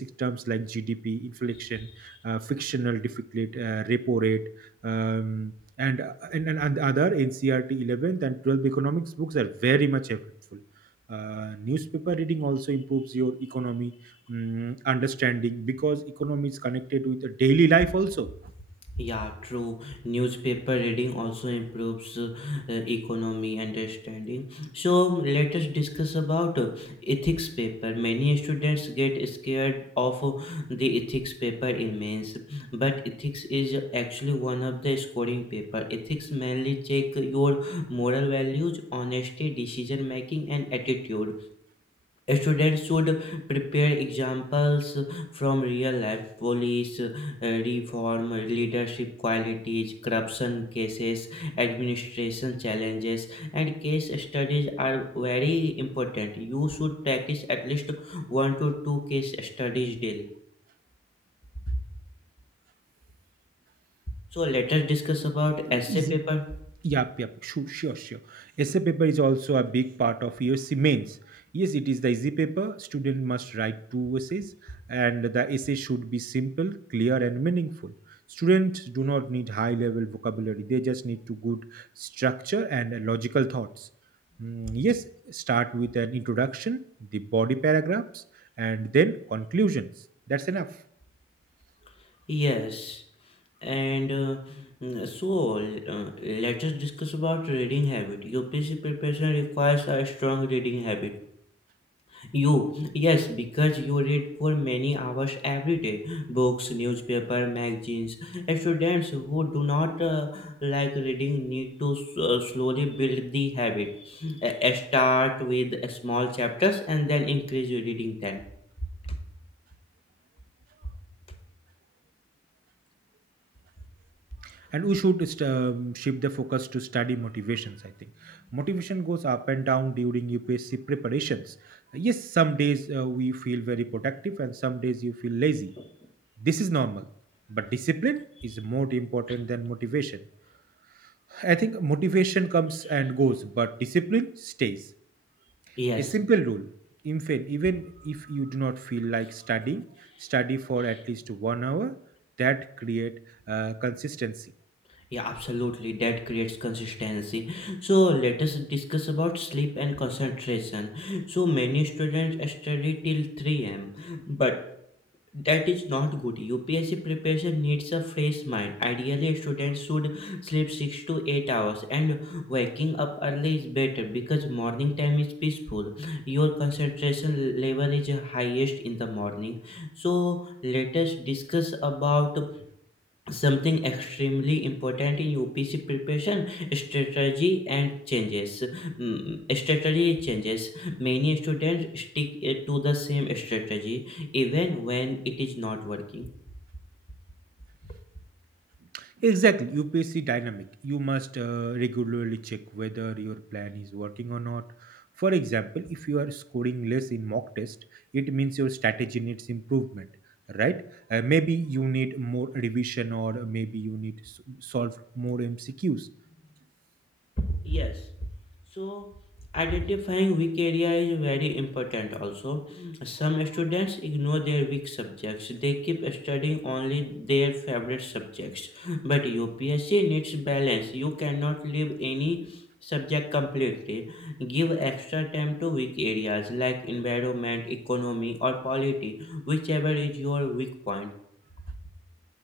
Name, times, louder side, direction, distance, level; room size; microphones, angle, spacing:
voice 1, 0.0-5.5 5.8-10.2 10.5-10.6 11.1-13.9 14.3-18.3 65.2-65.3 65.7-66.2 66.8-74.5 74.9-77.9 78.3-83.9 84.4-86.9 87.1-88.2 88.6-89.9 90.3-90.7 124.4-127.9 128.2-135.7 136.4-137.1 137.5-140.2 141.3-144.9 146.0-146.7 147.0-149.8 150.2-152.0 152.4-153.2 153.5-154.5 198.9-207.8 208.1-210.1 210.5-210.8 211.1-216.1, right 4 dB, 50° right, 0.3 m, -27 dB
voice 2, 19.0-41.3 42.3-60.3 64.3-66.4 92.3-93.0 93.6-101.1 102.1-118.4 145.8-146.1 155.1-164.5 165.3-182.6 183.3-196.3 217.4-218.0 218.7-219.1 219.5-241.1, left 2 dB, 35° left, 0.9 m, -27 dB
8.9 x 3.7 x 7.0 m
head